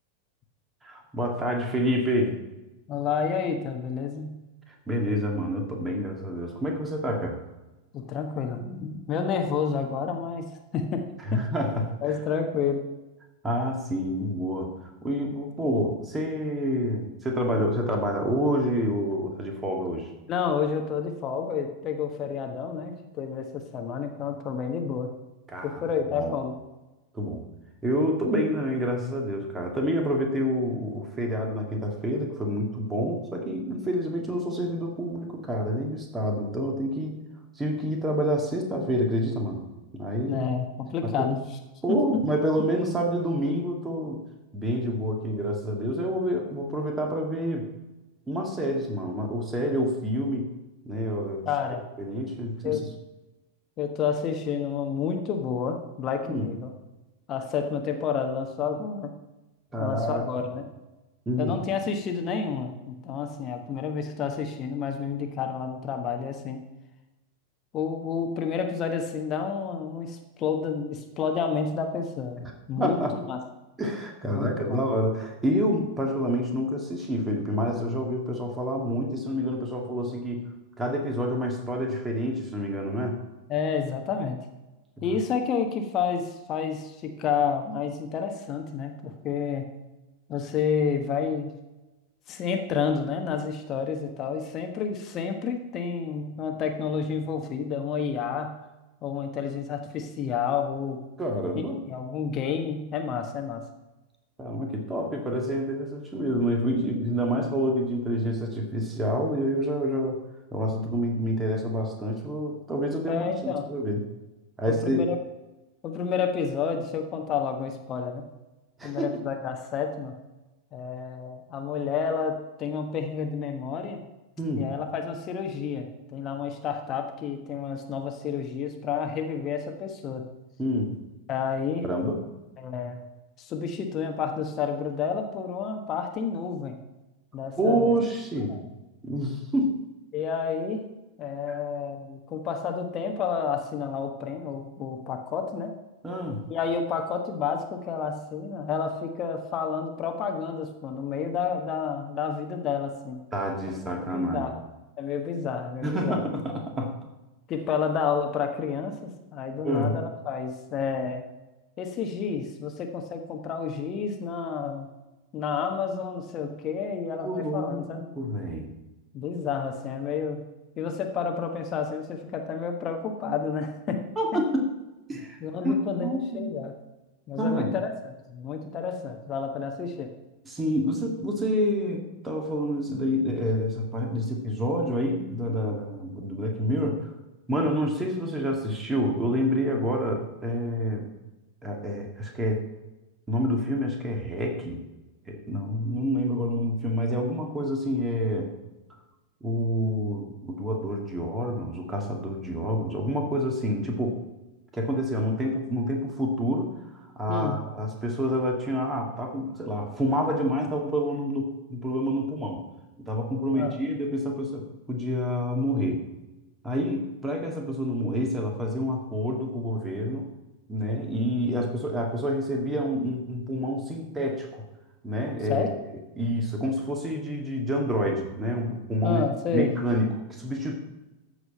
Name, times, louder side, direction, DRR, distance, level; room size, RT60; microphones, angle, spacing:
voice 1, 0.8-2.3 4.7-7.4 11.2-11.9 13.4-14.7 15.0-20.1 25.5-25.8 26.1-26.3 27.1-27.4 27.8-37.2 37.6-39.7 39.9-40.4 41.0-41.3 41.8-44.2 44.5-47.7 48.3-50.5 50.9-51.4 52.0-52.8 56.2-56.5 59.7-60.2 61.3-61.6 72.4-73.1 73.8-80.4 80.8-83.2 101.2-101.8 104.4-110.2 110.5-114.0 114.6-115.0 118.8-119.2 124.4-124.7 130.6-130.9 131.8-132.2 137.6-138.5 139.0-139.8 141.5-141.6 146.0-146.4 153.3-154.5 155.8-156.9 159.6-160.0 167.2-168.7 173.9-174.7 175.1-175.4 175.6-176.5 177.4-177.7 180.4-187.1 187.5-191.1 191.6-192.7 193.3-194.8 195.3-198.5 199.4-204.2 204.7-212.7 213.0-216.0 216.6-220.2 220.7-224.6 225.0-225.7 226.2-229.2 229.5-230.7, equal, 15° right, 2 dB, 2.2 m, -28 dB
voice 2, 2.9-4.4 7.9-11.4 12.0-12.8 20.3-25.1 25.6-26.5 40.3-41.4 41.9-42.2 51.4-51.8 52.6-52.9 53.8-56.7 57.3-59.2 59.8-60.7 61.4-66.6 67.7-73.4 74.3-74.8 83.5-84.4 85.0-89.7 90.3-91.5 92.3-98.6 99.0-101.0 101.5-103.6 113.1-113.7 114.7-115.2 115.8-118.2 118.8-120.1 120.7-124.0 124.5-130.3 131.3-131.8 132.6-133.0 133.4-136.8 137.3-138.0 138.5-138.7 140.1-140.9 141.2-145.7 146.5-153.2 153.7-154.6 155.0-156.2 157.5-161.2 161.8-164.9 165.3-168.0 169.1-170.5 170.8-174.0 175.4-176.8 177.3-180.1 184.3-184.4 207.3-207.6 213.5-213.8 225.5-225.7 229.0-229.7, left 6 dB, 30° left, 5 dB, 1.3 m, -30 dB
14.0 x 4.9 x 5.6 m, 1.0 s
figure-of-eight pair, 90°, 0 cm